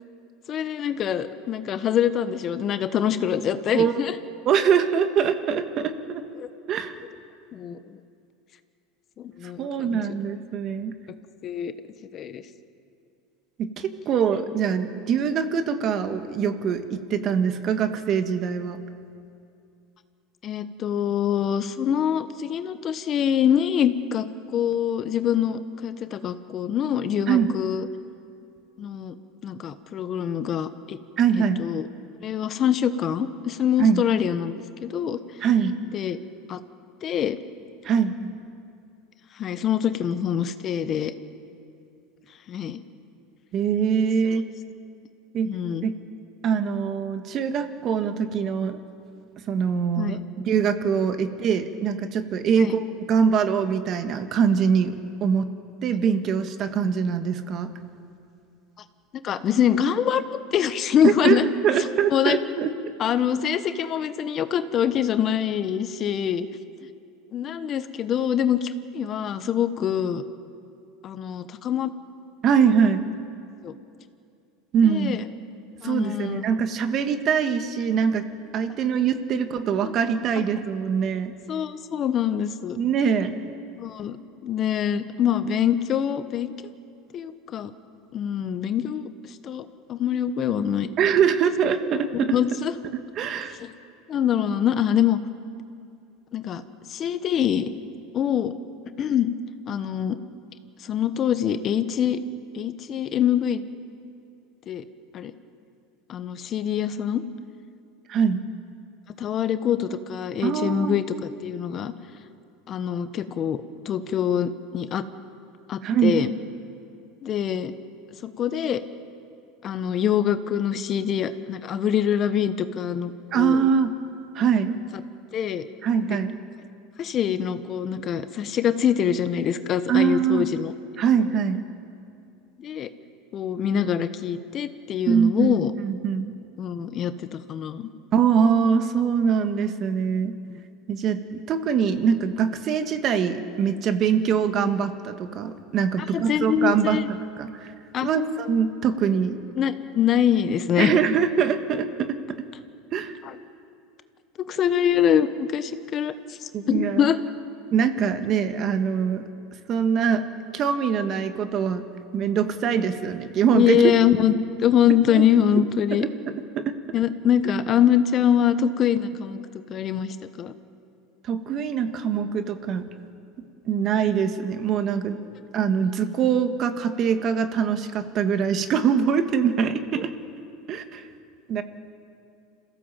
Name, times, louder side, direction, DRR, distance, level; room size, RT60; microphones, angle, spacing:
voice 1, 0.5-4.1 6.4-6.5 7.5-7.8 9.2-10.0 11.4-11.7 12.1-12.4 20.4-27.9 28.8-29.2 29.4-31.0 31.6-31.9 32.2-34.5 34.8-35.2 35.9-36.2 36.5-36.6 37.0-37.4 39.4-41.1 42.5-42.8 45.4-45.9 50.0-50.1 52.6-52.8 59.2-61.4 62.1-62.4 63.0-66.5 67.3-70.2 71.0-71.9 73.6-73.7 74.8-75.2 75.8-76.4 79.8-79.9 80.4-80.5 81.5-82.8 83.8-84.2 84.4-86.5 87.1-87.7 88.1-89.1 89.4-90.9 92.3-92.7 94.1-95.2 96.3-96.6 96.9-97.7 98.1-98.5 99.0-99.3 99.7-100.2 100.8-102.2 102.5-103.6 104.7-104.8 105.1-105.3 106.1-107.2 109.2-111.9 112.7-115.0 115.7-116.3 117.2-117.7 118.2-118.8 119.6-123.6 125.3-125.6 126.1-126.2 127.0-130.7 132.6-132.9 133.3-135.7 136.6-137.9 140.5-140.6 146.1-147.1 147.9-148.1 149.6-151.0 154.5-157.2 163.5-164.3 164.6-166.1 166.9-170.5, left 9 dB, 40° left, 11 dB, 1.1 m, -24 dB
voice 2, 4.4-6.2 6.7-7.0 9.6-10.9 13.6-18.8 27.3-27.5 31.2-31.6 33.8-34.1 35.4-35.8 37.8-38.3 43.5-44.5 45.3-45.5 45.8-45.9 46.4-48.8 49.5-55.5 55.8-57.7 61.0-62.7 72.4-73.1 74.7-75.2 75.8-78.2 78.5-81.3 82.8-83.4 91.0-92.4 93.2-93.6 108.1-108.4 110.4-111.0 115.8-116.2 123.3-123.9 124.3-124.8 125.8-126.4 129.9-130.5 131.0-131.6 135.1-136.3 138.1-140.4 140.9-147.7 148.0-149.4 150.8-152.2 152.9-153.2 156.5-157.1 157.7-159.2 159.7-160.2 160.5-161.8 162.1-163.8 165.1-165.3 165.9-166.8 171.2-172.9 173.6-175.2 175.5-180.1 180.7-181.0 181.5-181.6, right 7 dB, 45° right, 8 dB, 1.6 m, -23 dB
26.5 x 16.0 x 7.5 m, 2.5 s
supercardioid pair, 105°, 0 cm